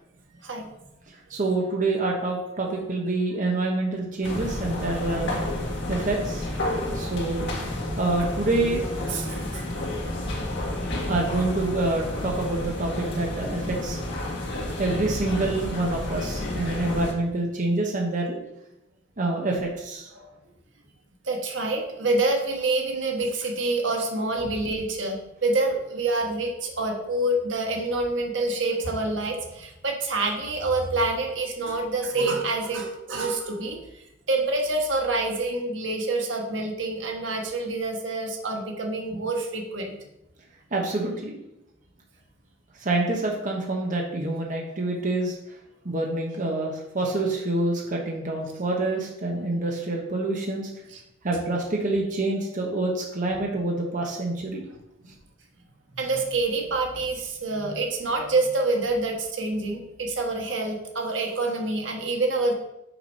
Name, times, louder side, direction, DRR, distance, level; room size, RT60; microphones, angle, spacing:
voice 1, 1.3-5.3 5.9-6.5 6.9-7.5 8.0-8.9 11.0-14.0 14.8-18.4 19.2-20.1 40.7-41.3 42.8-45.4 45.8-50.7 51.2-54.7, right 2 dB, 45° right, 0 dB, 1.0 m, -27 dB
sound 1, 4.2-17.1, left 1 dB, 65° left, 1.8 m, -30 dB
voice 2, 21.3-33.8 34.3-40.0 56.0-62.5, right 2 dB, 75° right, 2 dB, 1.3 m, -27 dB
6.0 x 4.9 x 5.4 m, 0.87 s
head